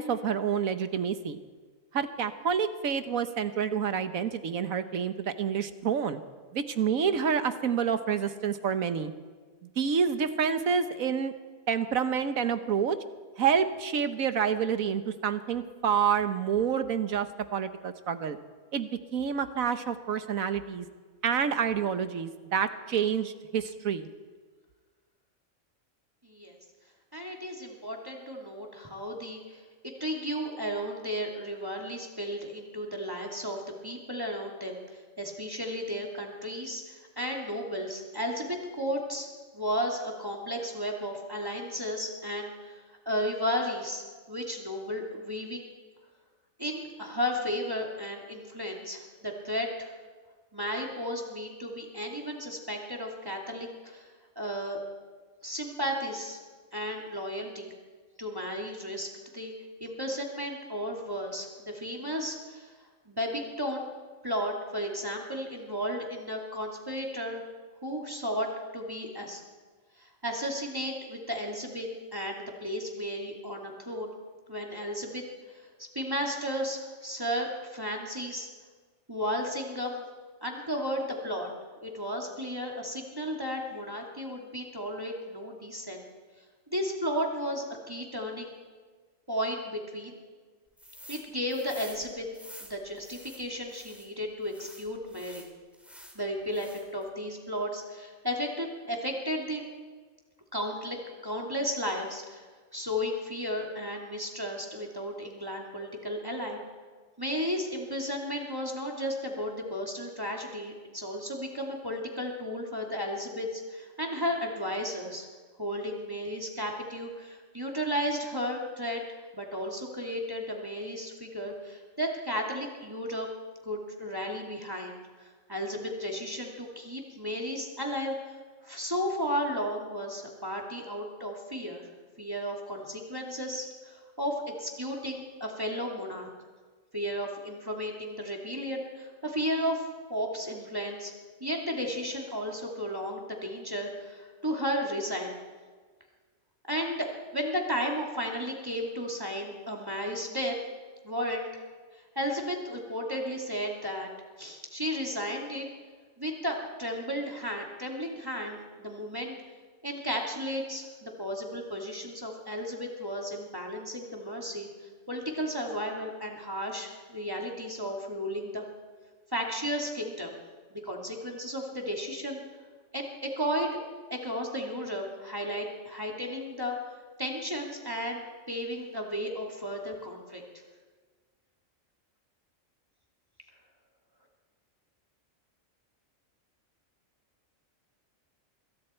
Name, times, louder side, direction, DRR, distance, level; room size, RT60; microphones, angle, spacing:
voice 1, 0.0-1.4 1.9-6.2 6.5-9.1 9.8-11.3 11.7-13.0 13.4-17.3 17.5-18.4 18.7-20.8 21.2-24.1, right 7 dB, 85° right, 10 dB, 1.5 m, -28 dB
voice 2, 26.2-26.6 27.1-39.3 39.5-45.7 46.6-49.9 50.5-54.1 54.4-54.8 55.4-56.4 56.7-57.7 58.2-59.1 59.3-59.5 59.8-62.7 63.1-63.9 64.2-67.4 67.8-69.4 70.0-74.1 74.5-75.2 75.5-75.6 75.9-78.5 79.1-80.0 80.4-81.5 81.8-86.0 86.7-88.5 89.3-90.2 91.1-92.3 92.6-95.5 96.1-99.6 100.5-101.0 101.2-102.5 102.7-106.6 107.2-115.3 115.6-119.0 119.3-123.3 123.6-128.4 128.6-131.8 132.2-136.3 136.9-139.8 140.1-141.1 141.4-145.4 146.7-150.6 151.0-151.6 152.2-154.1 154.4-155.7 156.2-159.3 159.8-164.7 165.1-168.7 169.3-170.4 170.7-172.4 172.9-173.7 174.1-176.8 177.2-180.4, equal, 15° right, -1 dB, 2.7 m, -34 dB
sound 1, 90.8-91.2 91.5-94.1 94.5-96.2 96.5-97.0, equal, ahead, 2.8 m, -49 dB
26.0 x 22.5 x 4.5 m, 1.5 s
omnidirectional pair, 1.4 m